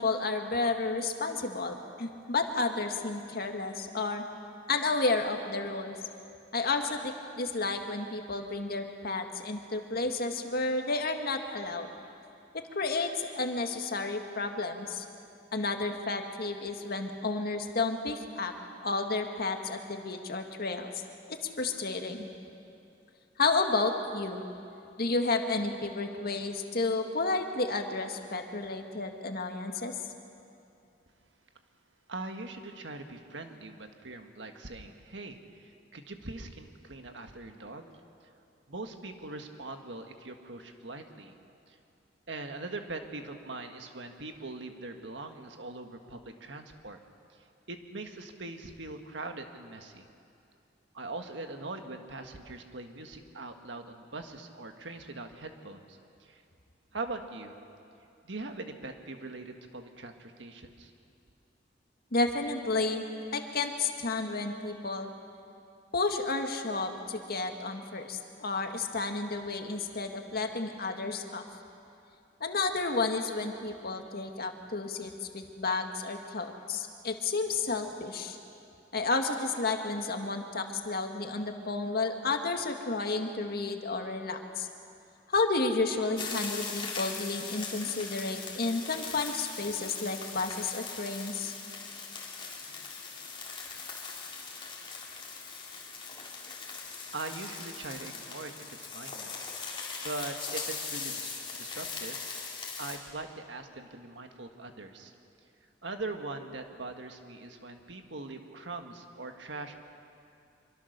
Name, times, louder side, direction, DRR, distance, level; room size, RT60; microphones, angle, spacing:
voice 1, 0.0-4.2 4.7-6.0 6.5-11.9 12.8-15.1 15.5-18.5 18.8-20.9 21.6-22.3 23.4-24.4 25.0-29.9 62.1-63.0 63.3-65.1 65.9-71.4 72.4-78.4 78.9-84.7 85.3-91.5, left 3 dB, 55° left, 4 dB, 1.9 m, -31 dB
voice 2, 32.1-37.9 38.7-41.3 41.7-41.8 42.3-47.0 47.3-50.1 50.9-56.4 56.9-57.5 58.2-60.9 97.1-99.4 99.7-102.2 102.8-105.1 105.8-109.8, right 2 dB, 75° right, 5 dB, 1.8 m, -42 dB
sound 1, 86.2-103.0, left 5 dB, 30° left, 3.7 m, -40 dB
25.5 x 24.0 x 6.8 m, 2.6 s
head